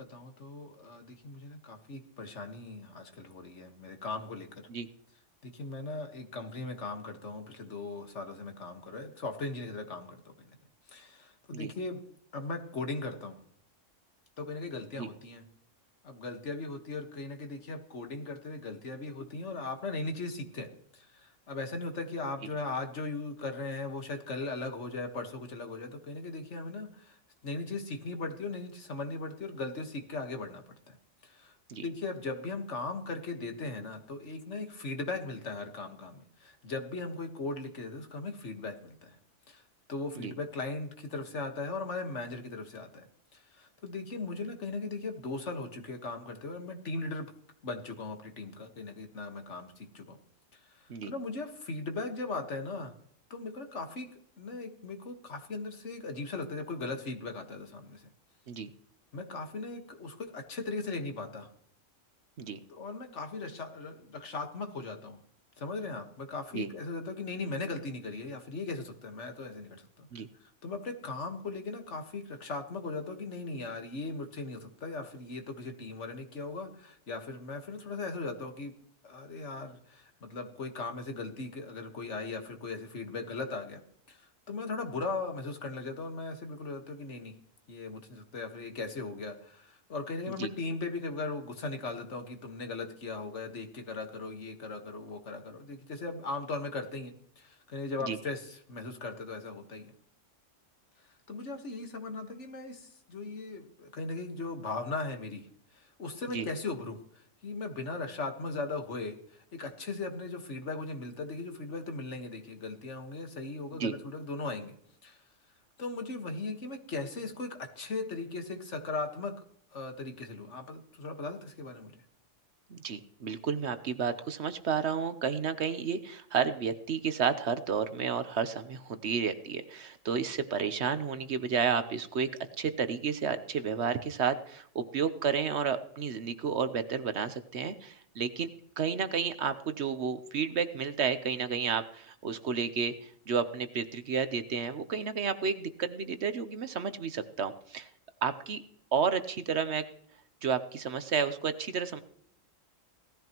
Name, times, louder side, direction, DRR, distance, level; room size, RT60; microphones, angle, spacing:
voice 1, 0.0-4.7 5.4-10.3 10.9-12.0 12.3-13.4 14.4-15.5 16.0-27.2 27.4-31.0 31.2-31.5 31.8-39.2 39.5-39.6 39.9-43.1 43.3-47.3 47.6-50.2 50.5-50.6 51.0-52.9 53.3-54.1 54.4-58.1 59.1-61.5 62.4-65.2 65.6-70.1 70.6-78.7 79.0-83.8 84.1-84.2 84.5-87.3 87.7-99.9 101.3-105.5 105.7-109.2 109.5-114.8 115.0-115.2 115.8-119.4 119.7-121.9, left 3 dB, 65° left, 5 dB, 1.9 m, -38 dB
voice 2, 122.7-132.3 132.6-138.5 138.8-147.9 148.2-148.6 148.9-149.8 150.4-152.0, right 6 dB, 60° right, 11 dB, 1.1 m, -31 dB
18.0 x 14.0 x 3.0 m, 0.64 s
omnidirectional pair, 1.3 m